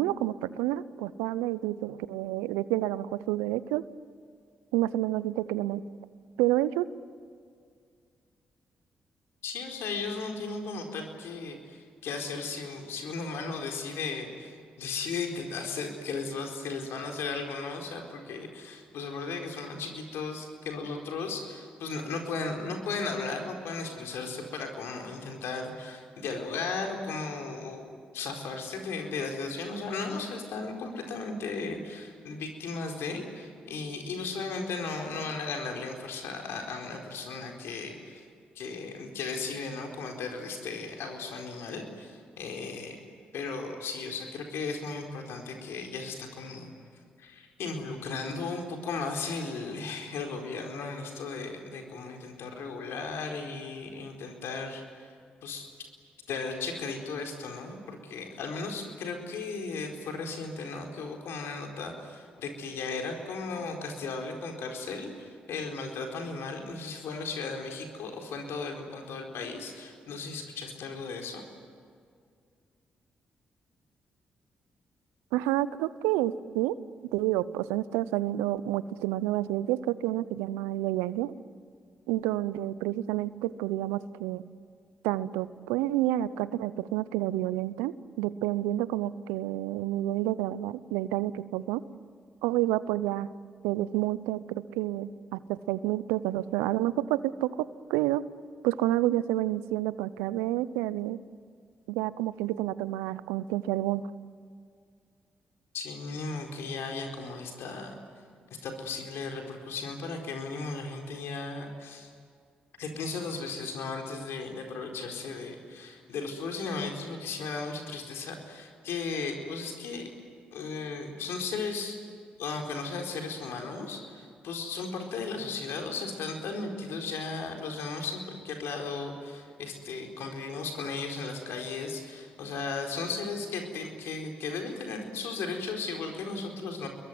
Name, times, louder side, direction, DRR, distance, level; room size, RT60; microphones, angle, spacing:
voice 1, 0.0-3.8 4.7-5.8 6.4-6.9 75.3-76.8 77.1-81.4 82.1-84.4 85.0-91.8 92.4-93.3 93.6-97.6 97.9-98.2 98.6-101.2 101.9-104.0, right 15 dB, 80° right, 18 dB, 0.7 m, -29 dB
voice 2, 9.4-38.2 38.5-43.0 43.3-46.7 47.2-55.1 55.4-55.7 56.3-71.4 105.7-107.9 108.5-112.1 112.8-120.1 120.5-122.0 122.4-136.9, left 4 dB, 70° left, 3 dB, 4.4 m, -36 dB
28.5 x 22.0 x 9.4 m, 2.2 s
hypercardioid pair, 40°, 4 cm